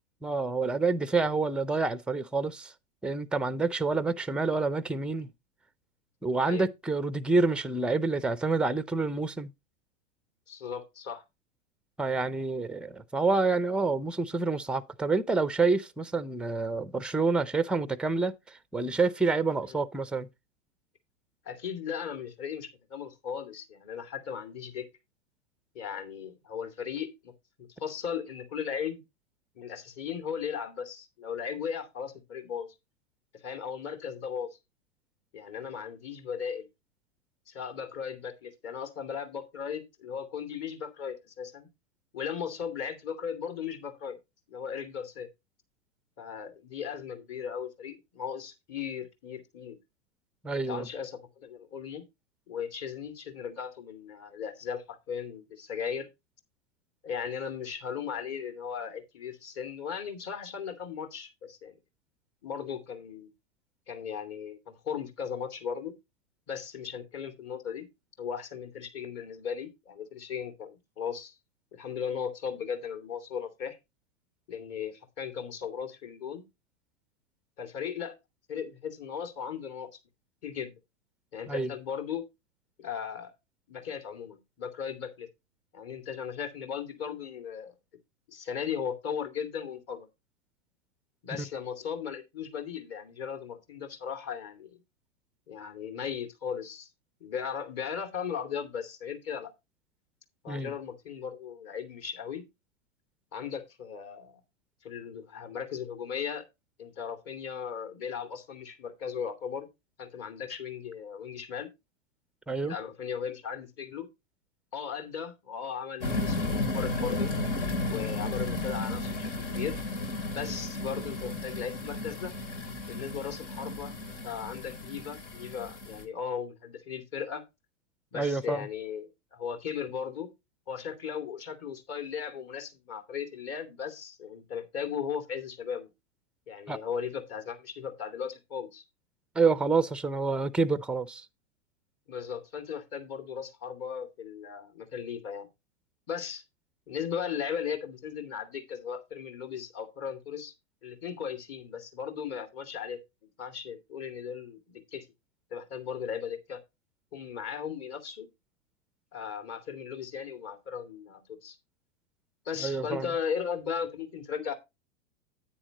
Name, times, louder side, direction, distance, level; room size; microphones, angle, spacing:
voice 1, 0.2-2.7 3.0-5.3 6.2-9.5 12.0-20.3 50.4-50.9 81.5-81.7 91.4-91.5 100.5-100.7 112.5-112.8 128.1-128.6 136.7-136.8 139.4-141.2 162.6-163.1, right 3 dB, 5° right, 0.5 m, -28 dB
voice 2, 10.5-11.2 19.6-19.8 21.4-24.9 25.7-27.3 27.6-29.0 29.5-32.7 33.4-34.6 35.3-36.7 37.5-41.7 42.1-44.2 44.5-45.3 46.2-49.8 50.5-52.0 52.5-56.1 57.0-61.8 62.4-63.3 63.9-66.0 66.5-67.9 68.2-71.3 71.7-73.8 74.5-76.4 77.6-78.2 78.5-79.9 80.4-80.7 81.3-82.3 82.8-83.3 83.7-85.3 85.7-87.7 88.3-90.1 91.2-94.8 95.5-96.9 97.2-99.5 100.4-102.4 103.3-104.4 104.8-106.4 106.8-109.7 110.0-111.7 112.6-114.1 114.7-117.3 117.9-119.8 120.3-122.3 122.9-123.9 124.2-127.4 128.1-130.3 130.7-135.9 136.5-138.8 142.1-145.5 146.1-146.4 146.9-150.5 150.8-155.1 155.5-156.6 157.1-158.3 159.1-161.6 162.4-164.5, left 7 dB, 40° left, 2.7 m, -37 dB
sound 1, 116.0-126.0, left 2 dB, 65° left, 3.2 m, -33 dB
9.9 x 9.3 x 2.9 m
hypercardioid pair, 105°, 37 cm